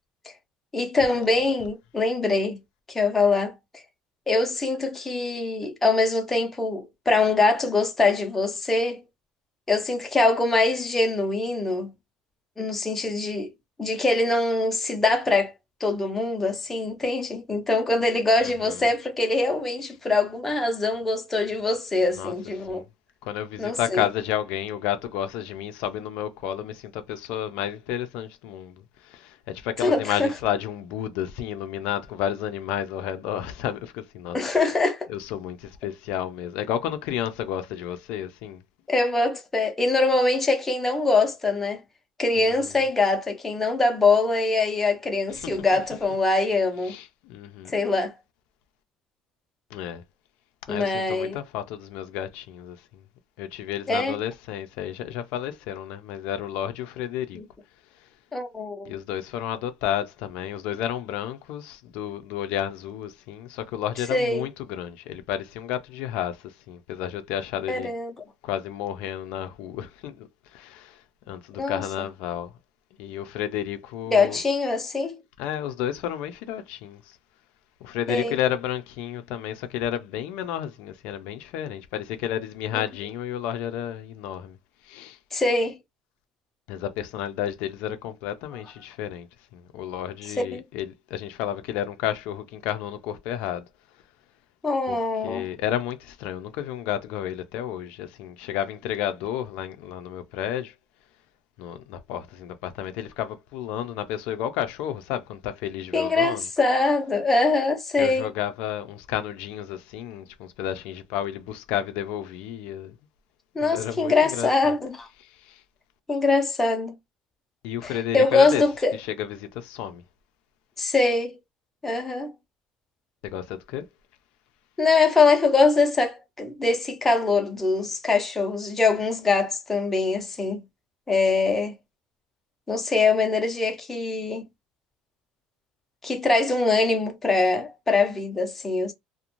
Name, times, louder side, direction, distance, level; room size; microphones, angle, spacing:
voice 1, 0.7-2.6 2.9-3.5 4.3-9.0 9.7-11.9 12.6-13.5 13.8-15.5 15.8-22.8 23.6-24.0 29.8-30.3 34.3-35.1 38.9-41.8 42.2-46.9 47.7-48.1 50.7-51.4 53.9-54.2 57.4-57.5 58.3-58.9 64.1-64.4 67.7-68.1 71.6-71.8 74.1-75.2 78.1-78.4 85.3-85.8 90.5-90.6 94.6-95.5 105.9-108.3 113.6-115.1 116.1-116.9 117.8-118.9 120.8-121.3 121.8-122.3 124.8-130.6 131.1-131.7 132.7-134.4 136.0-138.9, left 3 dB, 10° left, 0.5 m, -23 dB
voice 2, 18.4-18.8 22.1-22.3 22.6-22.9 23.2-34.4 35.1-38.6 42.4-42.7 45.3-45.6 46.8-47.7 49.7-50.0 50.7-53.0 53.4-57.4 57.9-58.1 58.8-67.9 68.4-72.5 73.0-74.4 75.4-77.2 77.8-84.6 84.8-85.2 86.7-89.3 89.5-93.7 94.9-95.0 95.2-100.7 101.6-106.5 108.0-113.0 113.6-114.7 115.2-115.6 117.6-118.6 118.9-120.0 123.2-123.9, left 11 dB, 75° left, 0.4 m, -31 dB
2.5 x 2.1 x 2.9 m
cardioid pair, 170°, 2 cm